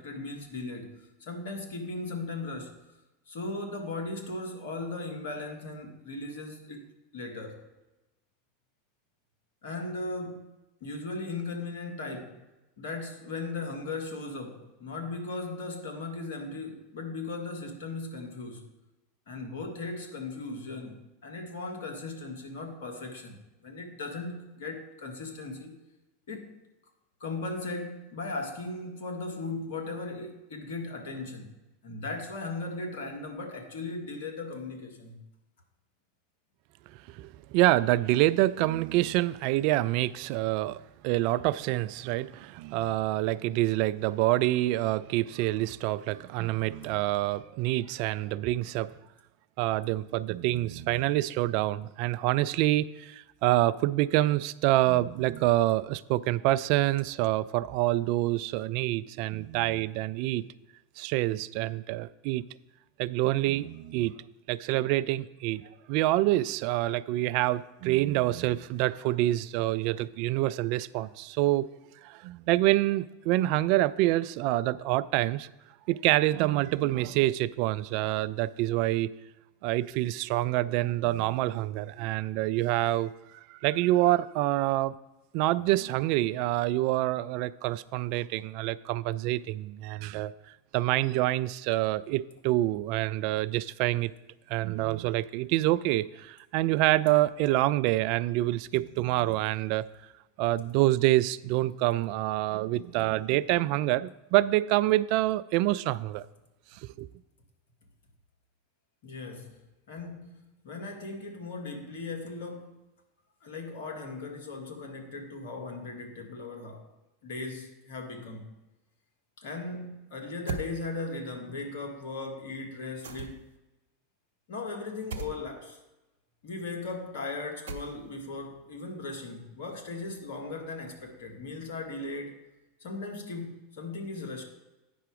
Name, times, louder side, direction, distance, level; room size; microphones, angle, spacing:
voice 1, 0.0-2.7 3.3-6.9 7.1-7.6 9.6-10.5 10.8-12.4 12.8-18.6 19.3-25.8 26.3-26.6 27.2-31.5 31.8-35.2 109.0-109.6 109.9-110.3 110.6-112.8 113.4-116.8 117.2-118.5 119.4-123.4 124.5-125.8 126.4-132.4 132.8-134.4, left 3 dB, 70° left, 1.8 m, -37 dB
voice 2, 37.1-48.9 49.6-60.4 61.0-62.4 63.0-64.2 64.5-65.6 65.9-71.7 72.0-75.5 75.9-79.1 79.6-84.9 85.3-90.3 90.7-94.1 94.5-99.9 100.4-106.3 106.7-107.1, right 16 dB, 55° right, 0.3 m, -27 dB
sound 1, 120.5-120.7 123.0-123.6 125.1-125.4 127.7-128.2, right 4 dB, 75° right, 0.7 m, -36 dB
9.3 x 5.6 x 4.9 m
hypercardioid pair, 85°, 0 cm